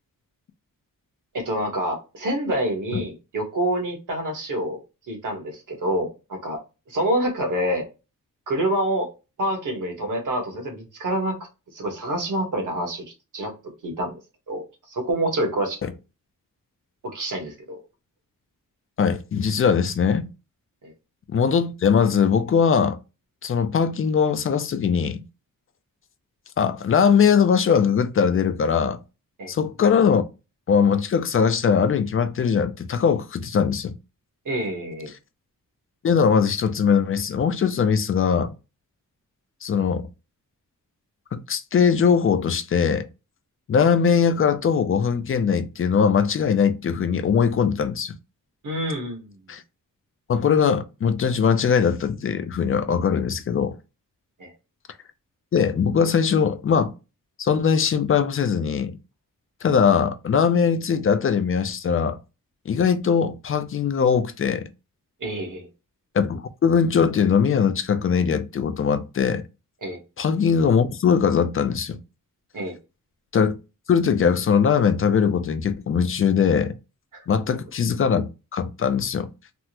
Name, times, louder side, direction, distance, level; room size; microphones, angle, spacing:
voice 1, 1.3-4.8 5.1-6.6 6.9-7.9 8.5-9.1 9.4-11.4 11.7-13.0 13.3-13.5 13.8-14.2 14.5-15.8 17.0-17.8 20.8-20.9 29.4-29.5 34.4-35.1 48.6-49.4 54.4-54.5 65.2-65.7 69.8-70.0 72.5-72.8 77.1-77.2, right 1 dB, 65° right, 1.2 m, -27 dB
voice 2, 19.0-20.3 21.3-23.0 23.4-25.2 26.6-29.0 29.5-30.2 30.7-33.9 36.0-38.5 39.6-40.1 41.3-43.1 43.7-48.2 49.5-49.6 50.3-53.8 55.5-56.9 57.4-59.0 59.6-62.2 62.7-64.6 66.1-69.4 70.2-72.0 73.3-73.6 73.9-76.7 77.3-79.3, left 6 dB, 40° left, 0.4 m, -21 dB
3.4 x 2.0 x 2.8 m
wide cardioid pair, 155°, 34 cm